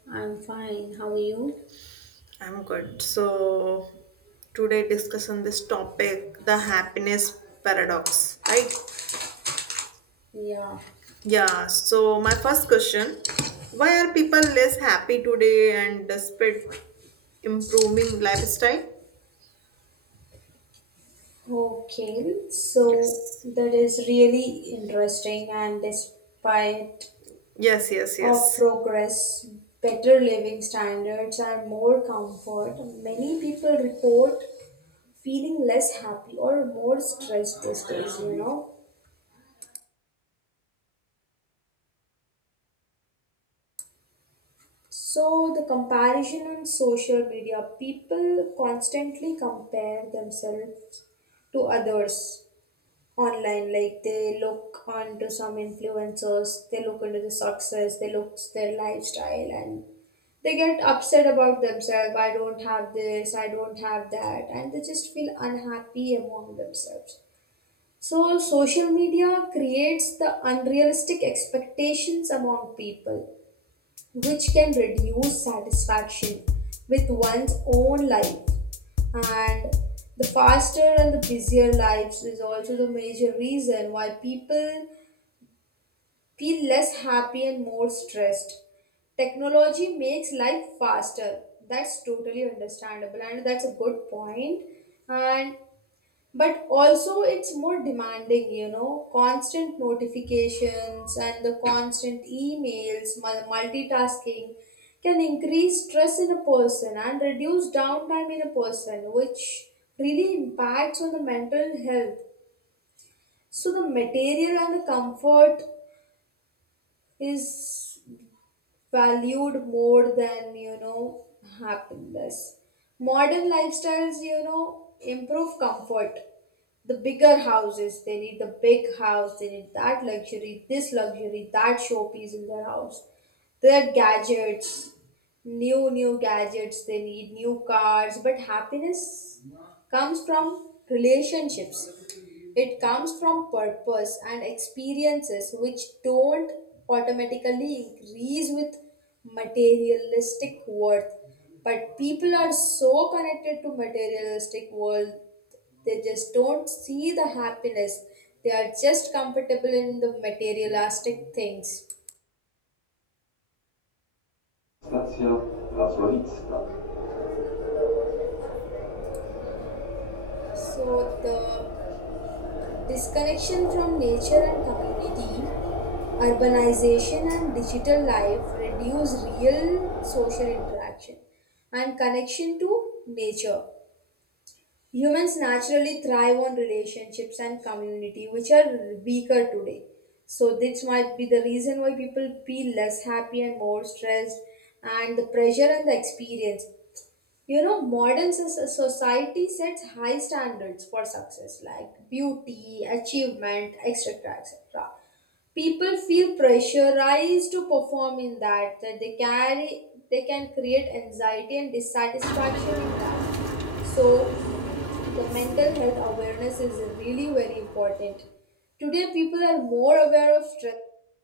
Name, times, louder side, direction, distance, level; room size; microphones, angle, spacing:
voice 1, 0.1-1.5 6.6-6.7 8.1-8.2 8.4-9.9 10.3-10.9 12.3-12.4 13.2-13.8 16.7-16.8 17.6-18.5 21.5-23.2 23.4-26.1 26.4-26.9 28.2-34.4 35.2-38.6 44.9-50.7 51.5-52.4 53.2-54.6 54.9-59.8 60.4-67.0 68.0-73.2 74.1-76.4 76.9-78.4 79.1-79.7 80.2-84.9 86.4-88.6 89.2-94.6 95.1-95.5 96.3-104.5 105.0-109.6 110.0-112.1 113.5-115.7 117.2-118.2 118.9-121.1 121.4-122.5 123.0-124.8 125.0-126.1 126.8-133.0 133.6-134.9 135.4-140.6 140.9-146.6 146.9-148.7 149.2-151.1 151.6-155.1 155.9-158.0 158.4-161.8 170.6-171.7 172.6-175.5 176.2-181.1 181.7-183.6 184.9-189.8 190.3-194.4 194.8-196.6 197.5-204.9 205.6-209.8 210.1-213.2 213.8-214.3 215.1-218.2 218.8-220.7, right 1 dB, 10° right, 0.6 m, -24 dB
voice 2, 2.4-3.9 4.5-6.2 6.5-7.3 7.6-8.7 11.2-13.2 13.7-16.6 17.4-18.8 27.6-28.3, right 8 dB, 60° right, 0.7 m, -22 dB
sound 1, 74.0-81.9, left 6 dB, 45° left, 0.5 m, -24 dB
sound 2, 164.8-180.7, left 2 dB, 85° left, 3.0 m, -29 dB
sound 3, 212.2-218.2, right 2 dB, 45° right, 1.7 m, -31 dB
13.0 x 6.4 x 2.3 m
omnidirectional pair, 1.1 m